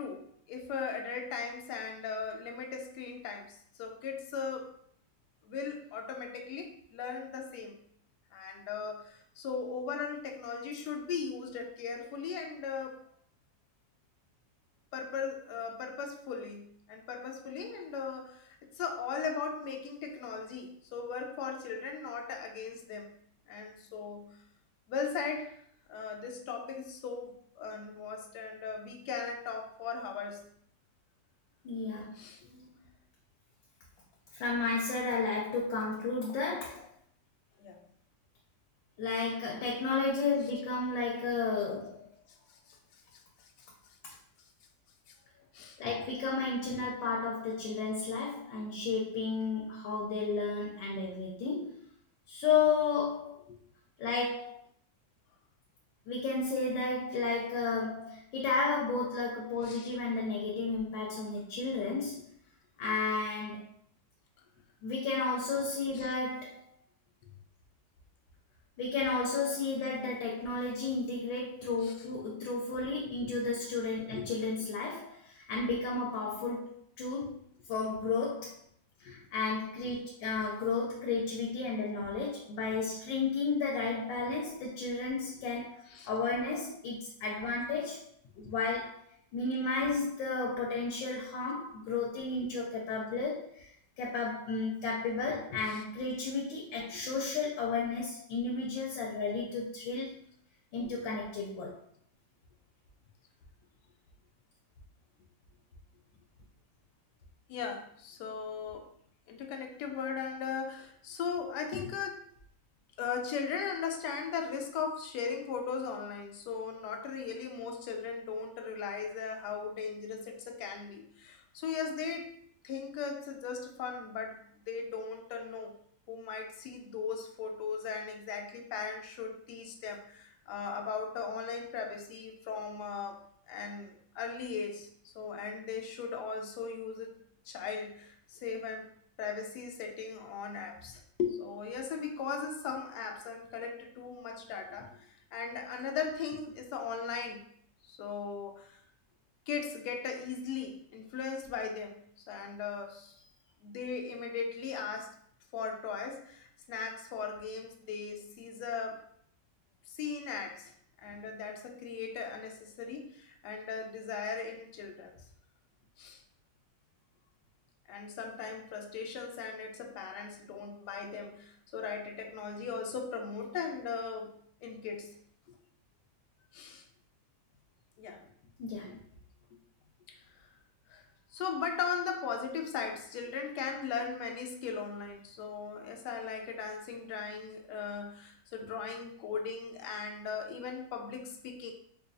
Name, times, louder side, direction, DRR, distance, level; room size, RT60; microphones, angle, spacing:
voice 1, 0.0-4.7 5.4-7.8 8.3-13.0 14.9-23.1 23.5-24.4 24.9-25.6 25.9-30.4 32.2-32.5 37.6-37.8 42.7-42.8 43.1-43.7 45.1-45.2 45.5-45.8 53.5-53.6 59.6-59.9 65.9-66.1 71.8-71.9 73.2-73.3 74.1-74.3 79.1-79.3 85.9-86.1 95.5-95.6 107.5-108.9 109.3-112.2 113.0-122.3 122.6-125.8 126.1-133.2 133.5-137.2 137.5-138.9 139.2-147.5 147.8-148.8 149.5-153.1 153.6-155.1 155.5-159.0 159.9-160.7 161.0-165.1 166.0-166.2 167.9-174.3 174.6-175.1 176.5-176.8 178.0-178.2 178.8-179.0 180.1-180.2 180.9-181.0 181.3-191.7, left 6 dB, 70° left, 4 dB, 1.1 m, -38 dB
voice 2, 31.6-32.2 32.5-32.7 34.3-36.9 39.0-42.1 45.8-51.8 52.3-53.4 54.0-54.6 56.1-62.3 62.8-63.7 64.8-66.6 68.8-77.4 77.7-78.6 79.0-88.1 88.4-89.0 89.3-100.2 100.7-101.8 178.6-178.9, left 4 dB, 90° left, -1 dB, 1.4 m, -33 dB
4.8 x 2.3 x 2.6 m, 0.63 s
omnidirectional pair, 2.0 m